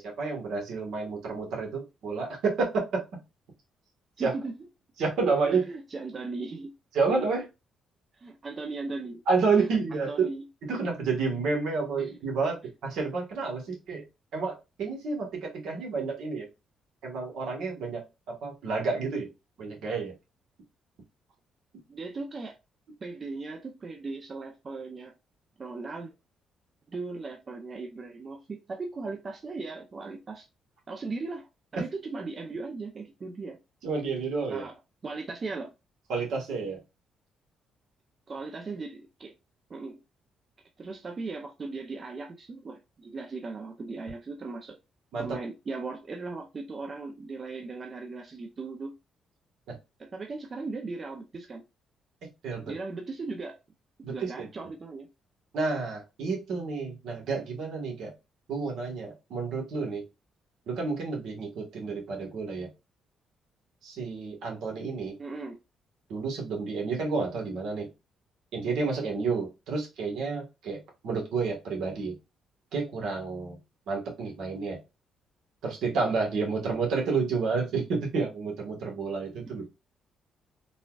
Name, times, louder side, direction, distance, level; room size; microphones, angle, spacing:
voice 1, 0.0-3.0 4.2-4.3 5.0-5.7 6.9-7.5 9.3-10.3 10.7-14.1 14.3-16.5 17.0-19.3 19.6-20.2 33.8-34.6 36.1-36.8 45.1-45.4 49.7-49.8 52.4-52.7 54.0-54.7 55.5-58.1 58.5-60.0 60.7-62.7 63.8-65.2 66.1-67.9 68.5-72.2 72.7-73.6 73.9-74.8 75.6-79.7, right 4 dB, 80° right, 1.3 m, -30 dB
voice 2, 4.2-4.5 5.4-6.7 8.2-9.2 9.6-10.4 12.0-12.1 21.9-22.6 23.0-25.1 25.6-26.1 26.9-30.5 30.9-31.5 31.7-33.6 34.5-34.7 35.0-35.7 38.3-39.3 39.7-40.0 40.8-44.8 45.2-48.9 50.0-51.6 52.7-53.6 54.1-55.1 65.2-65.6, right 3 dB, 40° right, 0.5 m, -38 dB
4.1 x 2.3 x 2.4 m
cardioid pair, 90°, 0 cm